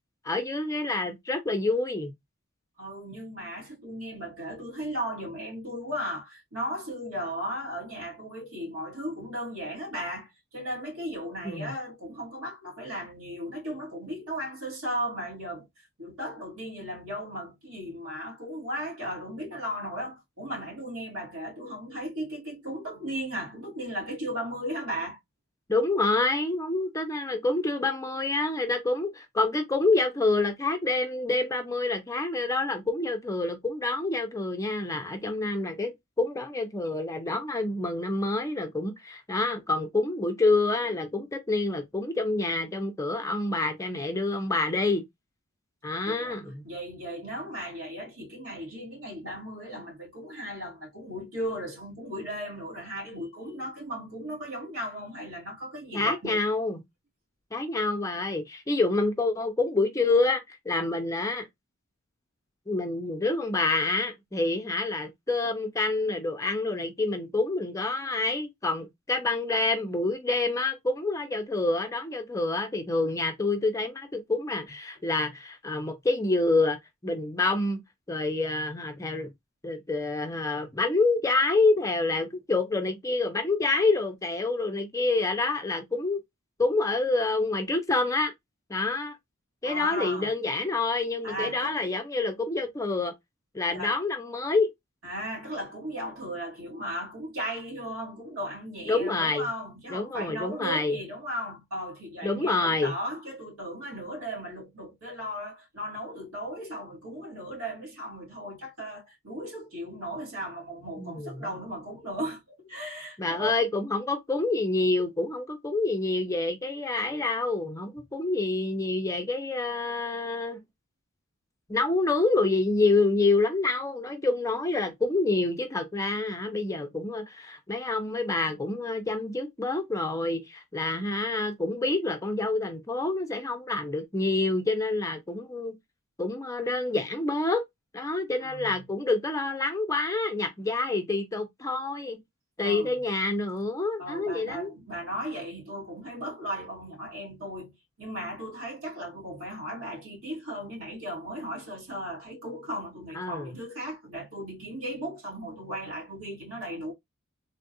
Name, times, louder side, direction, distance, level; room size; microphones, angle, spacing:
voice 1, 0.2-2.1 11.4-11.7 25.7-35.9 36.2-45.0 45.8-46.7 55.9-56.8 57.5-61.4 62.7-76.8 77.0-77.8 78.1-79.3 79.6-86.2 86.6-88.3 88.7-89.1 89.6-93.1 93.5-94.7 98.9-99.5 99.9-101.0 102.2-102.9 111.0-111.5 113.2-120.6 121.7-135.7 136.2-137.6 137.9-142.2 142.6-144.7 153.1-153.5, left 2 dB, 15° left, 0.5 m, -27 dB
voice 2, 2.8-25.2 46.1-46.4 46.6-56.4 89.6-90.3 91.2-91.8 93.7-94.0 95.0-113.5 138.4-138.8 142.6-142.9 144.0-156.9, equal, 85° right, 1.9 m, -36 dB
3.4 x 2.4 x 2.7 m
head